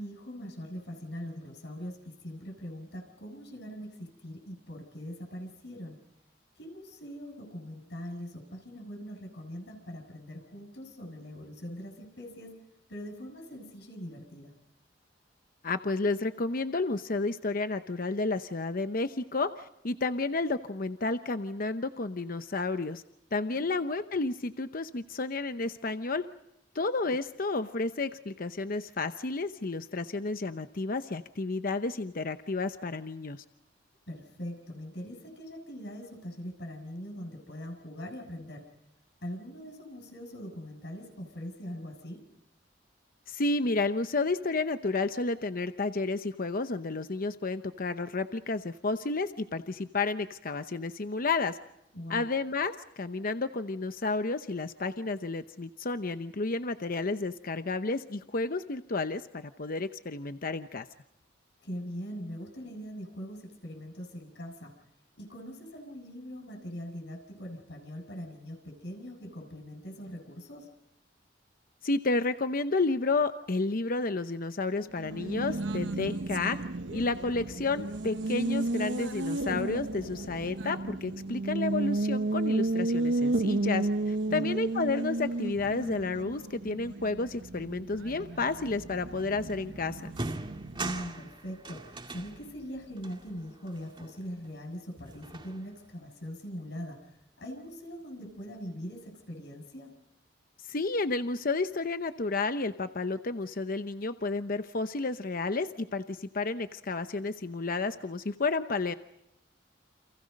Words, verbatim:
Mi hijo mayor le fascinan los dinosaurios y siempre pregunta cómo llegaron a existir y por qué desaparecieron. ¿Qué museos, documentales o páginas web nos recomiendan para aprender juntos sobre la evolución de las especies, pero de forma sencilla y divertida? Ah, pues les recomiendo el Museo de Historia Natural de la Ciudad de México y también el documental Caminando con Dinosaurios. También la web del Instituto Smithsonian en español. Todo esto ofrece explicaciones fáciles, ilustraciones llamativas y actividades interactivas para niños. Perfecto, me interesa que haya actividades o talleres para niños donde puedan jugar y aprender. ¿Alguno de esos museos o documentales ofrece algo así? Sí, mira, el Museo de Historia Natural suele tener talleres y juegos donde los niños pueden tocar réplicas de fósiles y participar en excavaciones simuladas. Wow. Además, Caminando con Dinosaurios y las páginas del Smithsonian incluyen materiales descargables y juegos virtuales para poder experimentar en casa. Qué bien, me gusta la idea de juegos y experimentos en casa. ¿Y conoces algún libro o material didáctico en español para niños pequeños que complemente esos recursos? Sí, te recomiendo el libro El libro de los dinosaurios para niños de D K y la colección Pequeños Grandes Dinosaurios de Susaeta porque explican la evolución con ilustraciones sencillas. También hay cuadernos de actividades de la R U S que tienen juegos y experimentos bien fáciles para poder hacer en casa. Perfecto. ¿Sabes qué sería genial que mi hijo vea fósiles reales o participe en una excavación simulada? ¿Hay museos donde pueda vivir esa experiencia? Sí, en el Museo de Historia Natural y el Papalote Museo del Niño pueden ver fósiles reales y participar en excavaciones simuladas como si fueran paletas.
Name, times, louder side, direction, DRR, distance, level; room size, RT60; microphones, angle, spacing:
voice 1, 0.0-6.0 6.6-12.5 12.9-14.5 23.5-23.7 34.1-38.6 39.2-42.2 51.9-52.3 61.6-64.7 65.2-70.7 84.3-84.5 90.7-97.0 97.4-99.9, equal, 65° left, 3 dB, 7.1 m, -42 dB
voice 2, 15.6-23.0 23.3-26.2 26.7-33.4 43.3-51.6 52.1-60.9 71.8-76.6 76.9-90.1 100.7-108.9, left 3 dB, 50° left, 10 dB, 0.8 m, -31 dB
Race car auto racing, 74.9-91.2, right 2 dB, 75° right, 1.0 m, -32 dB
sound 1, 89.5-89.6 90.1-94.6 95.0-96.0, right 2 dB, 25° right, 2.2 m, -41 dB
30.0 x 27.5 x 5.3 m, 0.81 s
head